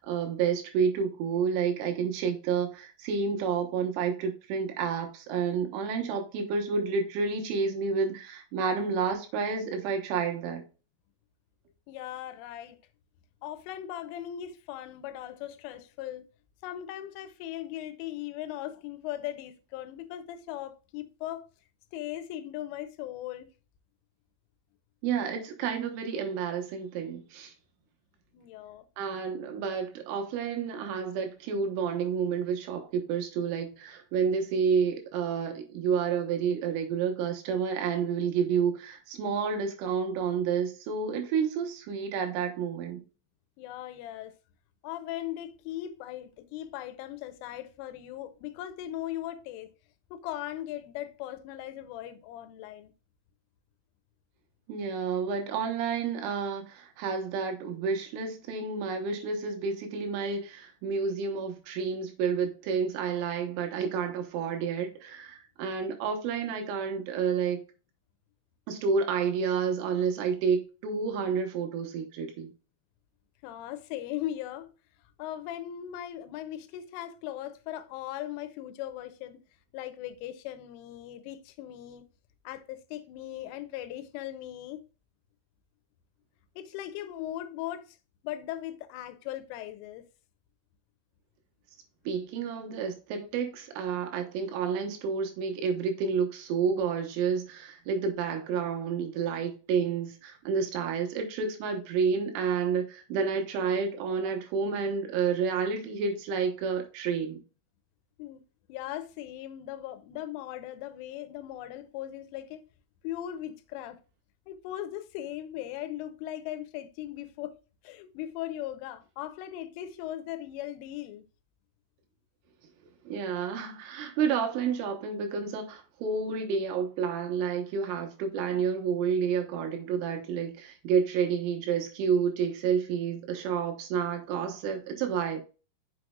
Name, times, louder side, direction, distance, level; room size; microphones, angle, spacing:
voice 1, 0.0-10.6 25.0-27.5 29.0-43.0 54.7-67.6 68.7-72.5 92.1-107.4 123.1-135.4, right 6 dB, 85° right, 3.7 m, -30 dB
voice 2, 11.9-12.8 13.4-16.2 16.6-21.5 21.9-23.5 28.3-28.9 43.6-44.3 44.8-49.7 50.1-52.9 73.4-74.7 75.2-79.4 79.7-82.1 82.4-84.8 86.6-88.0 88.2-90.1 108.2-108.4 108.7-112.6 113.0-114.0 114.5-117.6 117.8-121.2, left 12 dB, 85° left, 3.1 m, -38 dB
7.6 x 6.2 x 2.3 m
omnidirectional pair, 5.6 m